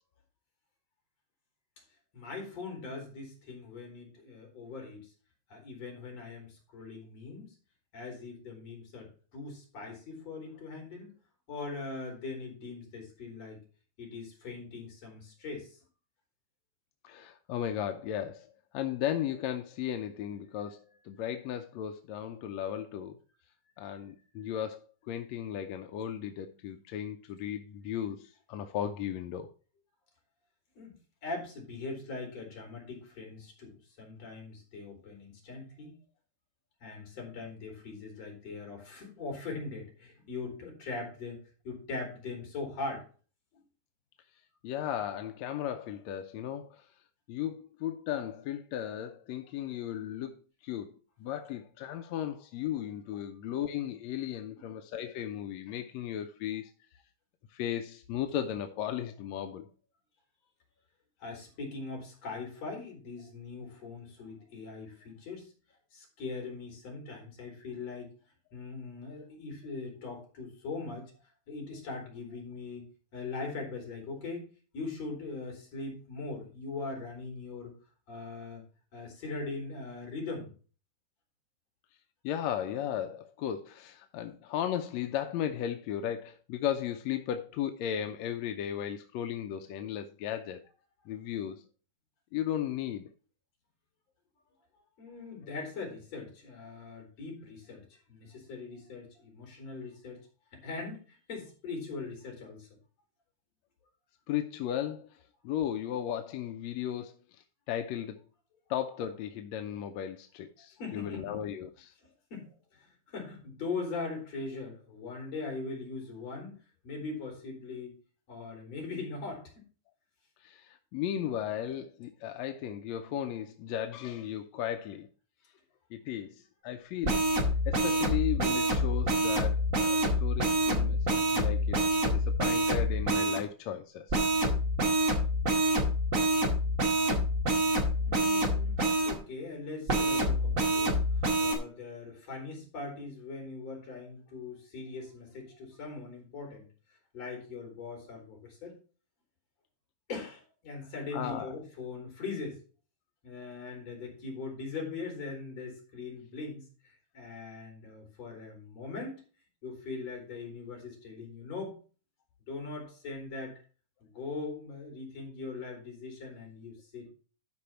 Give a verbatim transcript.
My phone does this thing when it uh, overheats, uh, even when I am scrolling memes, as if the memes are too spicy for it to handle, or uh, then it dims the screen like it is fainting some stress. Oh my god, yes. And then you can't see anything because the brightness goes down to level two and you are squinting like an old detective trying to read news on a foggy window. Apps behaves like a dramatic friends too. Sometimes they open instantly, and sometimes they freezes like they are off- offended. You t- trapped them. You tapped them so hard. Yeah, and camera filters, you know, you put on filter thinking you will look cute, but it transforms you into a glowing alien from a sci-fi movie, making your face face smoother than a polished marble. Uh, speaking of sci-fi, these new phones with A I features scare me sometimes. I feel like mm, if uh, talk to so much, it start giving me uh, life advice like, okay, you should uh, sleep more. You are running your uh, uh, circadian uh, rhythm. Yeah, yeah, of course. And honestly, that might help you, right? Because you sleep at two a m every day while scrolling those endless gadget reviews you don't need. Mm, that's a research, uh, deep research, necessary research, emotional research, and spiritual research also. Spiritual, bro, you are watching videos titled Top thirty Hidden Mobile Tricks You Will Never Use. Those are treasure. One day I will use one, maybe possibly, or maybe not. Meanwhile, I think your phone is judging you quietly. It is. I feel, especially when it shows that uh, storage full message, like it's disappointed in my life choices. Mm, okay, uh, let's uh, conclude. Uh, the funniest part is when you are trying to serious message to someone important, like your boss or professor, and suddenly Ah, your phone freezes and the keyboard disappears and the screen blinks, and uh, for a moment you feel like the universe is telling you, nope, do not send that, go uh, rethink your life decision, and you sit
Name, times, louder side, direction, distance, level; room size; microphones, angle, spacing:
voice 1, 2.1-5.1 5.5-7.6 7.9-11.1 11.5-13.6 14.0-15.8 30.8-31.0 31.2-35.9 36.8-43.1 54.6-54.7 61.2-65.5 65.9-68.1 68.5-71.1 71.5-72.9 73.1-74.5 74.7-77.7 78.1-78.6 78.9-80.5 95.0-100.2 100.5-102.7 110.8-111.4 112.3-117.9 118.3-119.7 137.6-138.8 139.0-146.7 147.1-148.8 150.1-152.6 153.2-159.2 159.6-161.8 162.5-163.6 164.0-167.1, left 3 dB, 55° left, 4.7 m, -41 dB
voice 2, 17.0-23.2 23.8-29.5 44.6-46.9 47.3-50.9 51.2-56.7 57.5-59.7 82.2-90.6 91.1-91.6 92.3-93.1 104.3-108.2 108.7-111.9 120.4-125.1 125.9-127.3 127.7-134.3 151.1-151.5, left 10 dB, 75° left, 1.8 m, -36 dB
sound 1, 127.0-133.4 134.1-139.1 139.9-141.5, equal, 30° right, 1.8 m, -27 dB
12.0 x 5.2 x 4.4 m
omnidirectional pair, 3.5 m